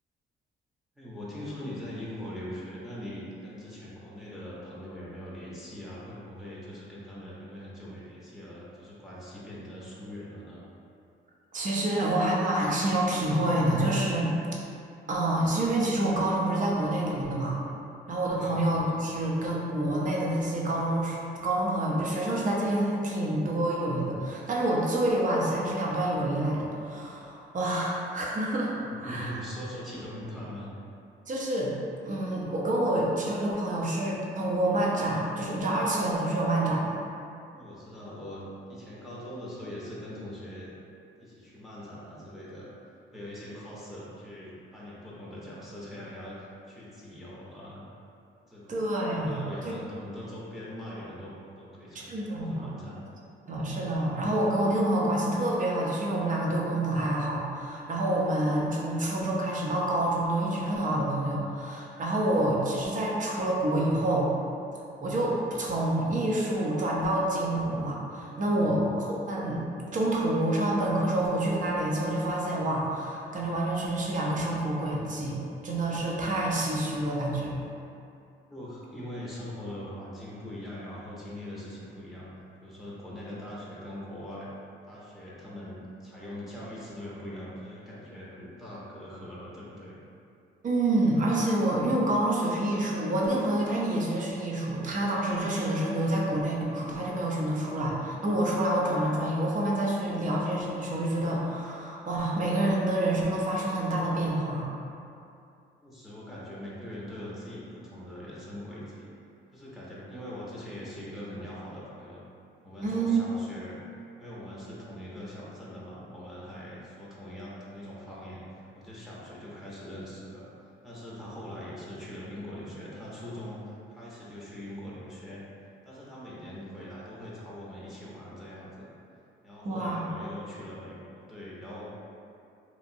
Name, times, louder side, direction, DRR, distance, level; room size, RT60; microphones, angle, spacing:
voice 1, 1.0-10.6 18.3-18.6 28.7-30.7 37.5-38.4 38.7-40.7 41.2-42.7 43.1-47.9 48.5-48.7 49.1-53.0 68.6-68.8 78.5-82.3 82.6-84.5 84.8-89.9 105.8-109.1 109.5-112.2 112.6-113.8 114.2-125.4 125.8-128.9 129.4-131.9, left 1 dB, ahead, -8 dB, 0.7 m, -42 dB
voice 2, 11.5-14.3 15.1-17.6 18.1-28.7 29.0-29.3 31.3-31.7 32.0-37.0 48.7-49.7 51.9-52.7 53.5-64.3 65.0-68.8 69.3-69.6 69.9-75.4 75.6-77.7 90.6-104.7 112.8-113.2 129.6-130.2, right 1 dB, 40° right, -4 dB, 0.6 m, -27 dB
2.8 x 2.5 x 2.6 m, 2.6 s
cardioid pair, 90°, 20 cm